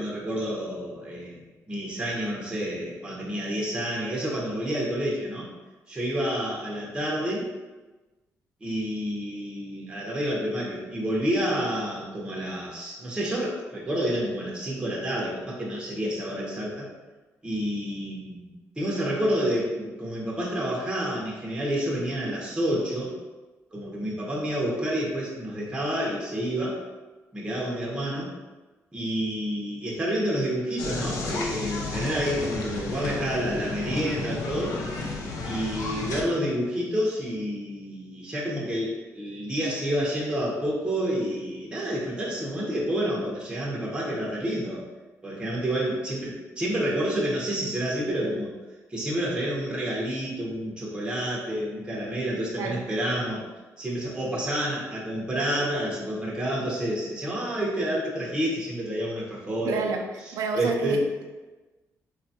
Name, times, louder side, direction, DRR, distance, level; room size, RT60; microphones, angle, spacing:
voice 1, 0.0-1.4 1.7-5.5 5.9-7.5 8.6-16.9 17.4-23.1 23.7-26.8 27.3-28.3 28.9-34.8 35.4-44.8 45.2-48.5 48.9-53.4 53.8-59.9 60.5-61.2, equal, 15° right, -5 dB, 0.6 m, -29 dB
sound 1, 30.8-36.2, left 3 dB, 80° left, 0.5 m, -32 dB
voice 2, 52.6-52.9 59.6-61.2, right 4 dB, 70° right, 5 dB, 0.3 m, -30 dB
3.3 x 2.2 x 2.7 m, 1.2 s
cardioid pair, 135°, 6 cm